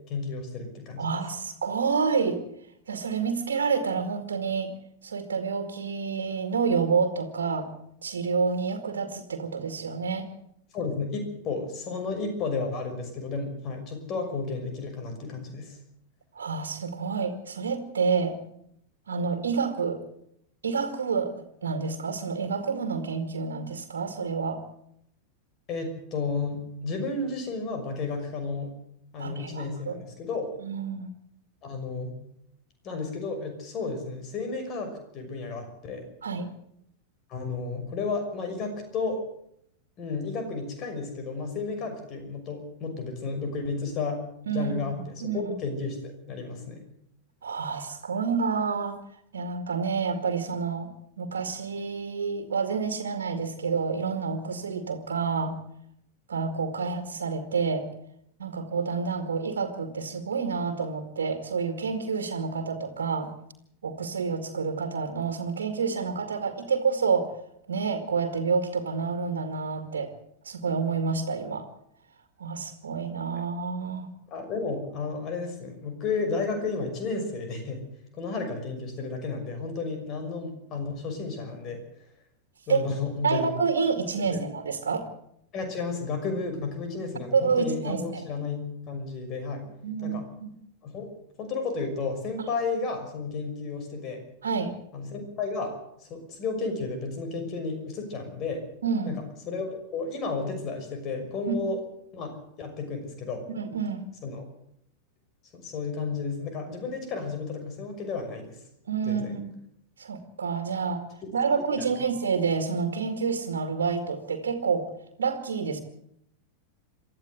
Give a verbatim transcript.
研究をしてるって感じであ、す。すごい。じゃあそれ見つけられたら本当にそういった病気の予防とか治療に役立つってことですよね。そうですね。一歩、その一歩ではあるんですけど、でも、はい、ちょっとは貢献できるかなっていう感じです。ああ、すごい。それって、あの、医学、医学部なんですか？その医学部の研究なんですか？それは。えーっと、自分自身は化学科の、あの化いちねん生なんですけ学。うど、ん。あの、なんですけど、えっと、そうですね、生命科学っていう分野があって、はい。あの、これは、まあ、医学と、うん、医学に近いんですけど、まあ、生命科学っていうもっと、もっと別の独立したうジャンルがあって、ん。そこを研究してなりますね。ああ、すごいなあ。いや、なんかね、やっぱりその、昔は全然知らないですけど、いろんなお薬とかがこう開発されて、なんかこうだんだんこう医学ってすごいなと思って、そういう研究者の方とか、お薬を作る方の、その研究者の方がいてこそ、ね、こうやって病気とか治るんだなって、すごい思いました、今。あ、すごいなあ、でも、あの、あれですね、僕、大学今いちねん生で、この春から研究してるだけなんで、本当に何の、あの、初心者なんで、あ。の、え、大本当に、学院いちねん生なんですか？いや、違います。学部、学部いちねん生なんで、本当学部1に何も知年生。らない感じで、はい。うなんか、ん。ほ、本当のこと言うと、先輩がその研究をしてて、はい。あの先輩が卒業研究で別の研究に移っちゃうので、なんか、うん。それをこう今お手伝いしてて、今うん。後、まあ、やっていくんですけうん。ど、うん。その、そ、そういう感じです。だから、自分で一から始めたとか、そういうわけではないです。う全然。ん。そっか。じゃあ、大学1みたいな感じ。年生でその研究室のアルバイトって結構ラッキーです。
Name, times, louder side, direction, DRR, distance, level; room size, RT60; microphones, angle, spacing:
voice 1, 0.1-1.1 10.7-15.8 25.7-28.7 29.1-30.5 31.6-32.2 32.8-36.1 37.3-39.2 40.0-44.2 44.5-46.8 74.3-77.9 78.1-81.8 82.7-83.5 84.3-84.5 85.5-89.7 90.0-90.2 90.8-91.1 91.4-94.2 94.9-98.6 99.0-101.8 102.1-103.4 104.2-104.5 105.5-108.6 109.1-109.4, left 4 dB, 35° left, 7 dB, 6.1 m, -32 dB
voice 2, 1.0-2.4 2.9-4.7 5.0-7.7 8.0-10.3 16.3-18.4 19.1-20.0 20.6-24.6 29.2-30.0 30.6-31.1 36.2-36.5 44.5-45.5 47.4-49.0 49.3-50.9 51.2-55.5 56.3-57.9 58.4-63.3 63.8-67.3 67.7-70.1 70.4-71.7 72.4-74.1 82.7-82.8 83.2-85.1 87.3-88.2 89.8-90.5 94.4-94.7 98.8-99.2 101.5-101.6 103.5-104.1 108.9-109.5 110.0-111.1 111.3-114.9 115.2-115.8, right 5 dB, 65° right, 7 dB, 2.2 m, -28 dB
23.5 x 14.0 x 8.0 m, 0.73 s
figure-of-eight pair, 90°, 0 cm